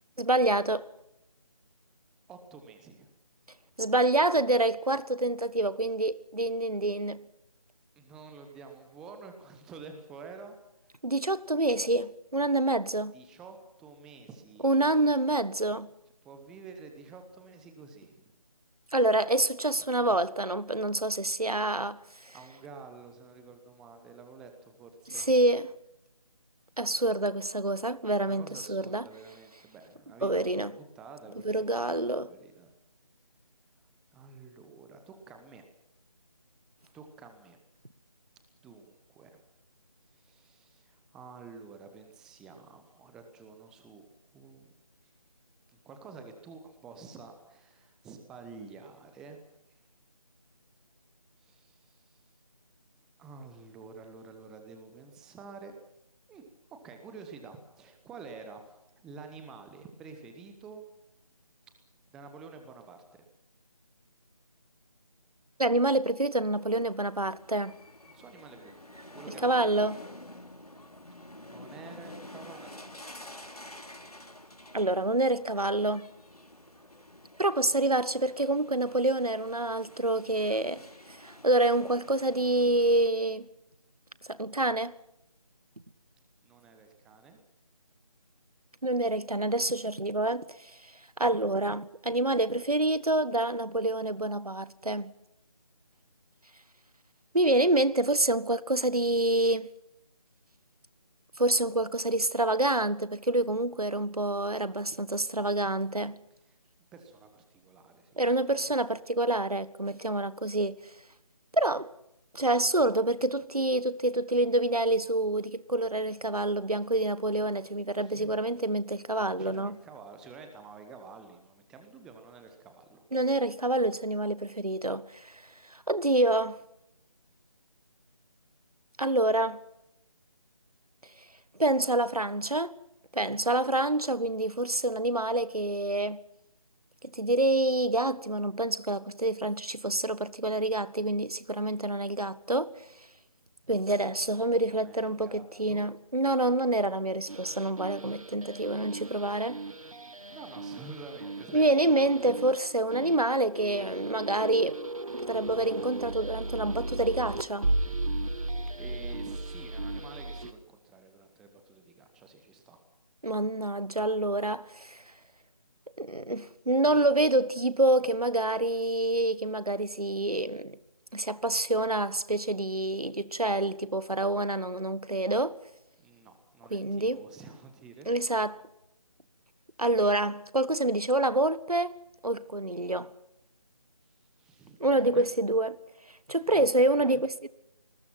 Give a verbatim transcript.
Sbagliato. Otto mesi. Sbagliato ed era il quarto tentativo, quindi din din din. Non lo diamo buono e quanto tempo era? diciotto mesi, un anno e mezzo. diciotto mesi. Un anno e mezzo. Può vivere diciotto mesi così. Allora, è successo una volta, non, non so se sia... A un gallo, se non ricordo male, l'avevo letto forse. Sì, è assurda questa cosa, Una veramente cosa assurda, assurda. veramente. Beh, una vita Poverino, buttata povero così, gallo. poverino. Allora, tocca a me. Tocca a me. Dunque, allora pensiamo, ragiono su un- qualcosa che tu possa sbagliare. Allora, allora, allora, devo pensare. Mm, ok, curiosità. Qual era l'animale preferito da Napoleone Bonaparte? L'animale preferito da Napoleone Bonaparte. Il suo animale preferito, quello Il che amava di cavallo? più. Non era il cavallo. Allora, non era il cavallo. Però posso arrivarci perché comunque Napoleone era un altro che... Allora, è un qualcosa di... sa- Un cane? Non era il cane. Non era il cane, adesso ci arrivo, eh. Allora, animale preferito da Napoleone Bonaparte. Mi viene in mente forse un qualcosa di... Forse un qualcosa di stravagante, perché lui comunque era un po'... era abbastanza stravagante. Persona particolare, sì. Era una persona particolare, ecco, mettiamola così. Però, cioè, è assurdo perché tutti, tutti, tutti gli indovinelli su di che colore era il cavallo bianco di Napoleone, cioè mi verrebbe sicuramente in mente il cavallo, C'era il no? cavallo, sicuramente amava i cavalli, non lo mettiamo in dubbio, ma non era il cavallo. Non era il cavallo il suo animale preferito. Oddio, allora, penso alla Francia, penso alla Francia, quindi forse un animale che, che ti direi i gatti, ma non penso che alla corte di Francia ci fossero particolari gatti, quindi sicuramente non è il gatto. Quindi adesso fammi Non è riflettere un il pochettino. gatto. No, no, non era la mia risposta, non vale come tentativo, non ci provare. No, no, assolutamente, Mi viene in stai... mente forse un animale che magari potrebbe aver incontrato durante una battuta di caccia. E sì, è un animale che si può incontrare durante le battute di caccia, sì, ci sta. Mannaggia, allora, mm, non lo vedo tipo che magari, che magari si, si appassiona a specie di, di uccelli, tipo faraona, non, non credo. No, non è il tipo, Quindi, possiamo dire. esatto. Allora, qualcosa mi dice o la volpe o il coniglio. Uno di Dunque, questi due. Ci ho preso e uno di dunque, questi...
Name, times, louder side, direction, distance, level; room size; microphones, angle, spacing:
voice 1, 0.2-0.9 3.8-7.3 11.0-13.1 14.6-15.9 18.9-22.4 25.1-25.7 26.8-29.1 30.2-30.7 31.4-32.3 65.6-67.7 69.4-70.0 74.7-76.1 77.4-80.8 81.2-83.5 84.3-84.9 88.8-90.7 91.2-95.1 97.3-99.7 101.4-106.2 108.2-110.8 111.5-111.9 112.3-119.8 123.1-125.3 125.7-126.6 129.0-129.6 131.6-132.7 133.1-136.2 137.1-142.7 143.7-149.6 151.5-154.8 155.1-157.7 163.2-165.0 166.0-170.8 171.1-175.5 176.7-177.2 178.1-178.6 179.8-181.9 182.2-183.1 184.8-185.7 186.3-187.5, right 2 dB, 85° right, 1.6 m, -27 dB
voice 2, 2.3-3.1 7.9-10.6 10.8-10.9 13.1-14.6 16.2-18.2 20.0-20.2 22.3-25.3 28.2-32.7 34.1-35.6 36.9-37.6 38.6-39.4 40.1-44.1 44.3-44.7 45.7-49.4 51.4-52.1 53.2-55.8 56.3-56.4 56.7-58.6 59.0-60.8 62.1-63.3 68.1-69.6 71.4-73.0 86.4-87.4 106.4-106.6 106.9-108.4 108.7-108.8 118.0-118.4 119.4-123.1 144.6-145.9 150.3-152.4 158.8-162.8 176.0-178.4 184.4-185.3 186.5-187.2, right 4 dB, 5° right, 0.9 m, -49 dB
sound 1, 66.5-83.1, left 1 dB, 80° left, 3.8 m, -49 dB
sound 2, 147.3-160.5, right 2 dB, 65° right, 1.8 m, -35 dB
28.0 x 20.0 x 5.9 m
figure-of-eight pair, 160°, 19 cm